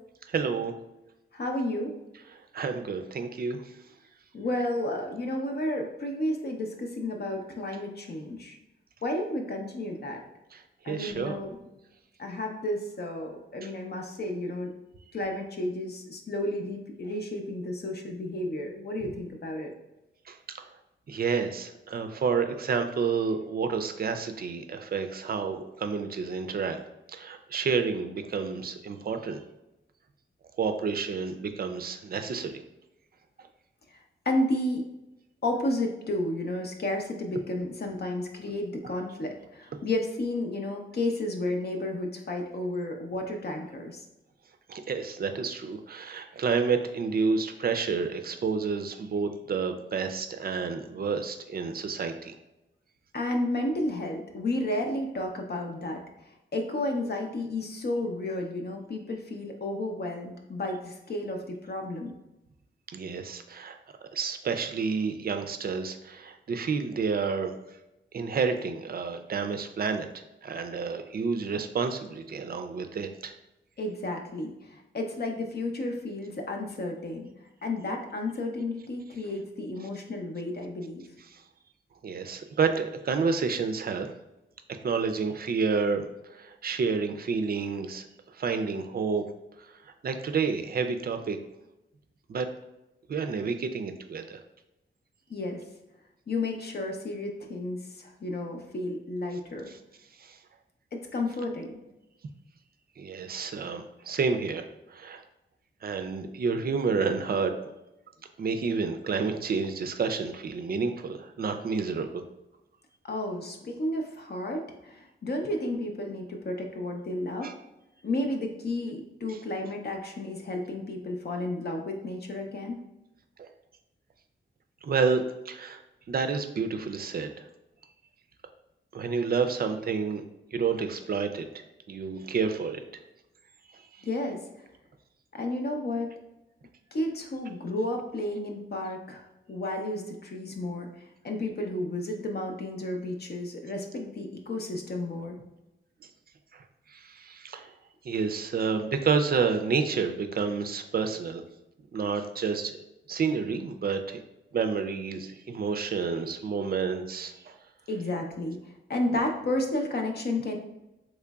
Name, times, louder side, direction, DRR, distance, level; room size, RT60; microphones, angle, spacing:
voice 1, 0.3-0.7 2.5-3.7 10.5-11.4 13.6-13.7 20.3-20.7 21.1-26.8 27.1-29.4 30.6-32.6 44.7-52.3 62.9-63.8 64.1-67.5 68.1-70.1 70.4-73.3 81.3-81.4 82.0-84.1 84.8-88.1 88.4-89.3 89.6-89.7 90.0-91.4 92.3-92.5 93.1-94.4 99.7-99.8 100.2-100.4 103.0-105.2 105.8-107.5 108.4-112.2 117.4-117.5 119.3-119.4 123.4-123.5 124.8-125.8 126.1-127.5 128.9-130.2 130.5-131.6 131.9-132.8 146.5-147.7 148.0-151.4 151.9-152.8 153.1-154.2 154.5-157.5, right 5 dB, 50° right, 7 dB, 0.4 m, -29 dB
voice 2, 1.3-1.9 4.3-8.6 9.0-10.2 10.8-11.6 12.2-14.7 15.1-19.7 34.3-34.8 35.4-44.0 53.1-56.0 56.5-62.1 73.8-77.3 77.6-81.0 95.3-95.6 96.3-99.7 100.9-101.8 113.0-117.5 118.0-122.8 134.0-134.4 135.3-136.1 136.9-139.2 139.5-140.9 141.2-145.4 157.9-160.6, left 1 dB, 55° left, 3 dB, 0.6 m, -32 dB
3.7 x 3.1 x 2.3 m, 0.93 s
cardioid pair, 75°, 20 cm